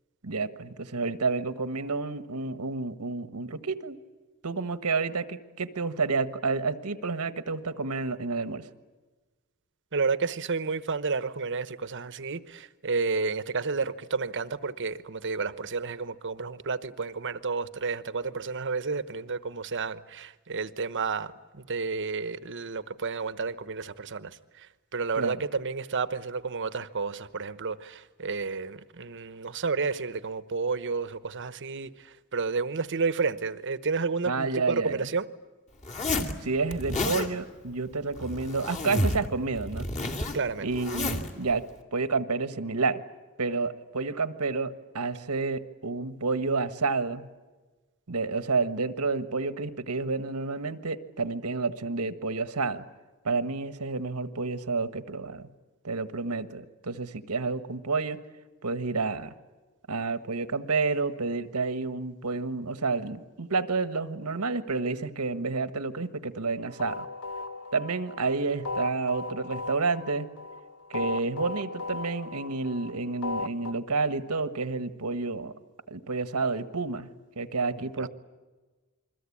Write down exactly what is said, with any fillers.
Ya, pues entonces ahorita vengo comiendo un, un, un, un, un roquito. ¿Tú como que ahorita qué, qué te gustaría, a, a ti por lo general, qué te gusta comer en, en el almuerzo? La verdad que sí soy muy fan del arroz con mayonesa y cosas así. Eh, en este caso el de Ruquito me encanta porque, como te digo, las porciones es como que compras un plato y pueden comer dos, tres, hasta cuatro personas a veces, dependiendo de cómo sean el tema de lo que pueden aguantar en comer esas personas. Pero la verdad que Claro. también estaba pensando como en otras cosas, por ejemplo, eh, mm, no sabría decirte como pollos o cosas así, pero de un estilo diferente. Eh, ¿tienes Ah, algún ya, tipo de ya, ya. recomendación? Si es de pollo, yo te recomiendo. Ah, casi se has comido, ¿no? Claramente. Y ya, pollo campero es similar. Pero pollo campero hace un pollo asado. De, o sea, dentro del pollo crispy que ellos venden normalmente, también tienen la opción de pollo asado. Para mí ese es el mejor pollo asado que he probado. Te lo prometo. Entonces, si quieres algo con pollo, puedes ir a, a Pollo Campero, pedirte ahí un pollo, un- o sea, un plato de los normales, pero le dices que en vez de dártelo crispy, que te lo den asado. También ahí está otro restaurante que es bonito también en el, en el, en el local y todo, que es el pollo, el pollo asado, el Puma, que queda aquí por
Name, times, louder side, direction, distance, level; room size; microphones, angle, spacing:
voice 1, 0.2-4.0 4.4-8.7 25.1-25.4 34.2-35.1 36.2-39.9 40.6-41.6 41.9-43.0 43.4-47.3 48.1-52.8 53.2-55.5 55.8-58.2 58.6-59.3 59.9-67.0 67.7-70.3 70.9-75.5 75.9-77.1 77.4-78.1, right 4 dB, 85° right, 1.4 m, -30 dB
voice 2, 9.9-24.4 24.9-31.9 32.3-35.3 40.3-40.7 77.7-78.1, right 4 dB, 55° right, 1.1 m, -31 dB
Zipper (clothing), 35.8-36.3 36.7-37.3 38.1-39.3 39.5-41.3, left 2 dB, 35° left, 2.5 m, -30 dB
sound 1, 66.7-73.7, left 3 dB, 90° left, 1.0 m, -37 dB
28.5 x 22.0 x 8.6 m
head